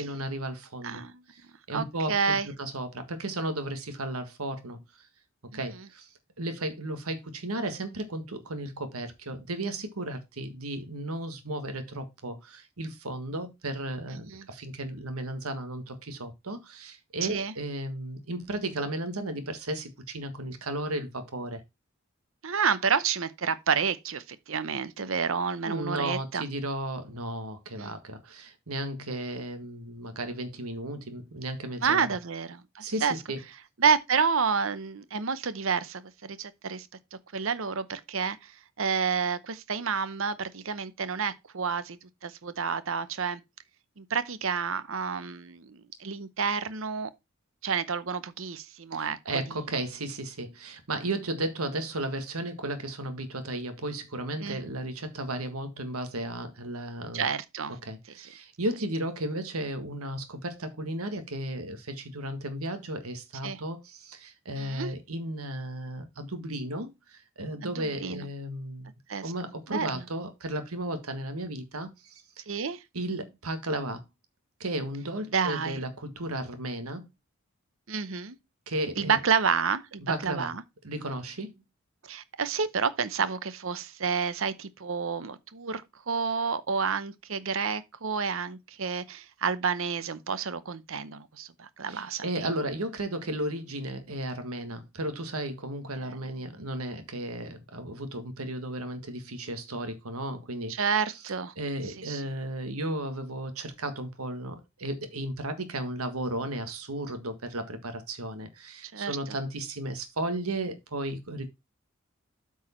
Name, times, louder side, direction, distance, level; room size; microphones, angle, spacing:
voice 1, 0.0-1.0 1.3-1.4 1.7-4.8 5.5-6.1 6.4-21.6 25.6-32.1 32.8-33.4 48.9-57.2 57.8-68.9 69.2-72.2 72.9-74.0 74.6-77.1 78.7-79.2 80.0-80.5 80.8-81.5 91.8-100.8 101.6-111.5, right 1 dB, 85° right, 1.6 m, -34 dB
voice 2, 1.7-2.5 5.5-5.6 14.1-14.5 17.2-17.5 22.4-26.4 27.7-27.9 31.8-33.1 33.8-38.5 38.8-43.4 44.0-47.1 47.6-49.2 54.4-54.6 57.1-57.7 63.4-63.6 64.6-64.9 67.6-68.3 69.1-69.2 69.7-70.0 72.5-72.8 75.3-75.8 77.9-78.4 79.0-80.6 82.0-92.2 96.0-96.2 100.7-101.5 102.1-102.2 108.9-109.4, right 6 dB, 65° right, 0.8 m, -29 dB
8.3 x 4.7 x 4.3 m
head